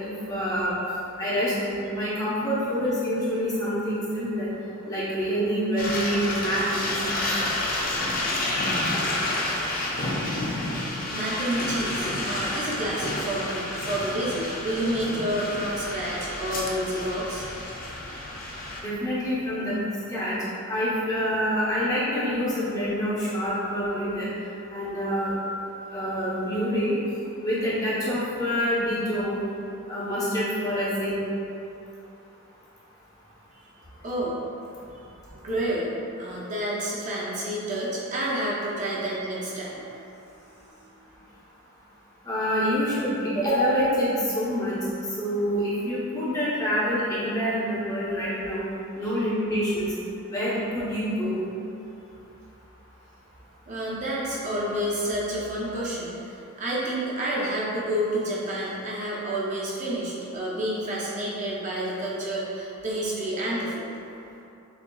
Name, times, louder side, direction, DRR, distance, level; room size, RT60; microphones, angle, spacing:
voice 1, 0.0-0.7 1.2-4.5 4.9-7.2 18.8-19.8 20.1-20.3 20.7-24.3 24.7-25.4 25.9-26.9 27.4-29.4 29.9-31.2 42.2-44.8 45.2-48.6 49.0-49.9 50.3-51.4, equal, 15° left, -9 dB, 0.9 m, -26 dB
sound 1, 5.8-18.8, left 1 dB, 40° left, 0.5 m, -29 dB
voice 2, 11.1-17.5 33.5-33.7 34.0-34.4 35.3-39.9 40.5-40.6 41.0-41.1 53.7-63.9, right 1 dB, 35° right, -6 dB, 0.5 m, -29 dB
6.4 x 2.8 x 2.3 m, 2.8 s
head